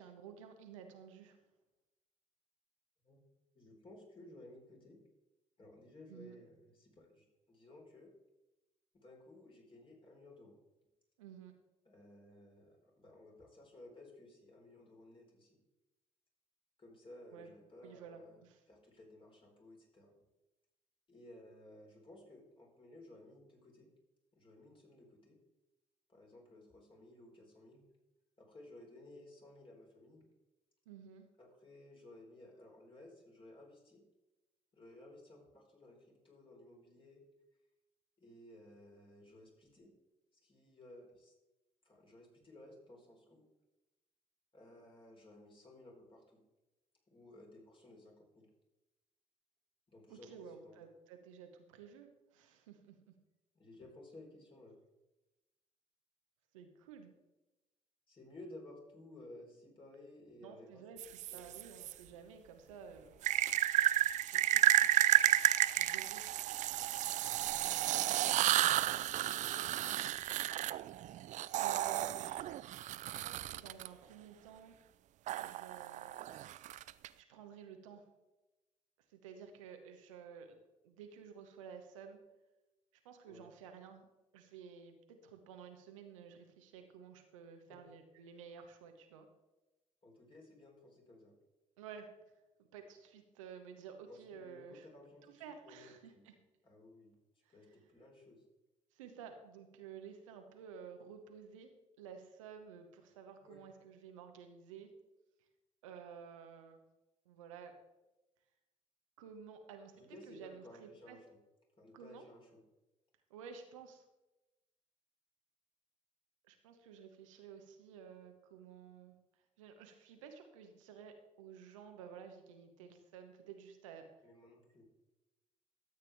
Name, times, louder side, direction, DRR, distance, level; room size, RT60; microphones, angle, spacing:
voice 1, 0.0-1.4 6.1-6.4 11.2-11.5 17.3-17.5 17.8-18.6 30.9-31.2 50.1-53.1 56.5-57.1 60.4-61.0 61.3-63.2 64.3-65.3 65.8-66.2 71.6-72.4 73.2-74.8 75.4-76.2 77.2-78.0 79.1-82.2 83.0-84.1 84.3-89.3 91.8-92.1 92.7-94.9 95.3-96.3 97.4-97.5 98.9-101.7 102.0-104.9 105.8-106.8 107.3-107.7 109.2-111.2 111.9-112.2 113.3-114.0 116.4-119.2 119.6-124.1, right 7 dB, 75° right, 6 dB, 1.0 m, -53 dB
voice 2, 3.5-5.0 5.6-8.1 8.9-10.6 11.9-15.6 16.8-18.4 18.7-20.1 21.1-23.9 24.3-25.4 26.1-27.9 28.4-30.2 31.4-34.0 34.7-37.2 38.2-39.9 40.4-41.3 41.8-43.5 44.5-46.4 47.1-48.5 49.9-50.8 53.5-54.8 58.1-60.8 61.2-61.6 67.8-68.0 69.3-69.9 83.2-83.5 87.7-87.8 90.0-91.3 94.1-95.3 95.6-96.3 96.6-97.1 97.5-98.4 103.4-103.6 110.0-111.4 111.8-112.6 124.2-124.8, left 1 dB, 30° left, -1 dB, 4.1 m, -57 dB
sound 1, 61.0-61.9 63.2-73.9 75.3-77.1, right 13 dB, 45° right, 0.4 m, -32 dB
13.0 x 8.4 x 3.5 m, 1.0 s
figure-of-eight pair, 45°, 17 cm